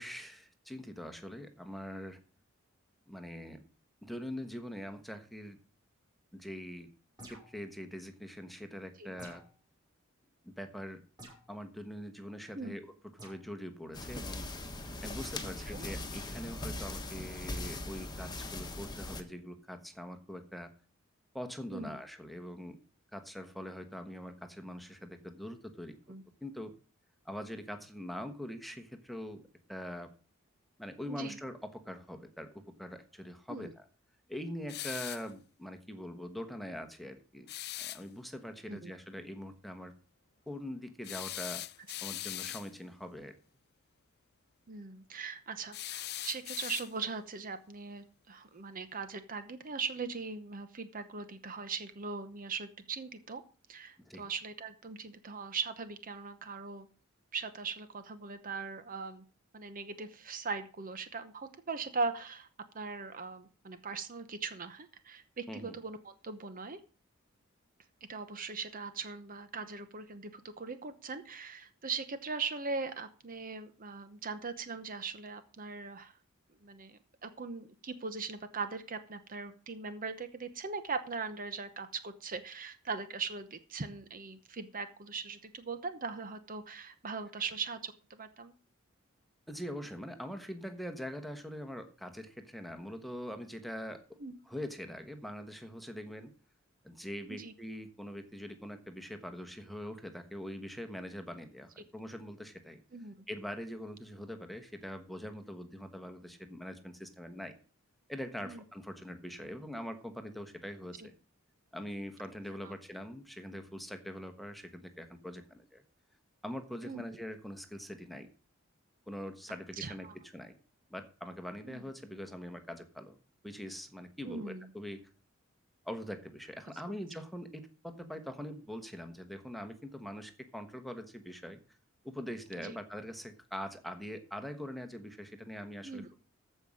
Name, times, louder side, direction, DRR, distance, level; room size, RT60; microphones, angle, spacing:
voice 1, 0.0-2.2 3.1-3.6 4.0-5.6 6.3-6.9 7.3-9.4 10.4-11.0 11.5-12.9 13.2-14.5 15.0-20.7 21.3-22.8 23.1-26.0 26.4-26.7 27.2-29.4 29.7-30.1 30.8-33.8 34.3-37.5 37.8-39.9 40.5-41.6 42.0-43.3 54.0-54.3 65.5-65.7 89.5-94.0 94.5-96.3 96.8-102.8 103.3-107.5 108.1-111.1 111.7-115.8 116.4-118.3 119.1-120.1 120.3-120.6 120.9-123.2 123.4-125.1 125.8-131.6 132.0-136.0, equal, ahead, 7 dB, 1.3 m, -43 dB
sound 1, 7.2-7.6 9.2-9.6 11.2-11.5 13.2-13.4 15.2-15.4, equal, 20° right, 6.5 m, -51 dB
sound 2, 13.9-19.2, left 2 dB, 20° left, 1.3 m, -40 dB
voice 2, 31.1-31.4 33.5-33.7 38.7-38.9 44.7-53.4 53.7-56.9 57.3-59.2 59.5-62.5 62.7-66.8 68.1-76.1 76.6-88.5 94.2-94.3 97.3-97.5 102.9-103.1 108.4-108.6 111.0-111.1 112.6-112.7 116.8-117.0 119.8-120.1 121.7-121.8 124.2-124.7 132.6-132.7 135.8-136.1, right 4 dB, 40° right, 10 dB, 0.9 m, -40 dB
sound 3, 34.7-35.3 37.5-38.0 41.0-42.7 45.7-47.2, left 14 dB, 50° left, 0.5 m, -40 dB
14.5 x 5.5 x 6.4 m, 0.37 s
head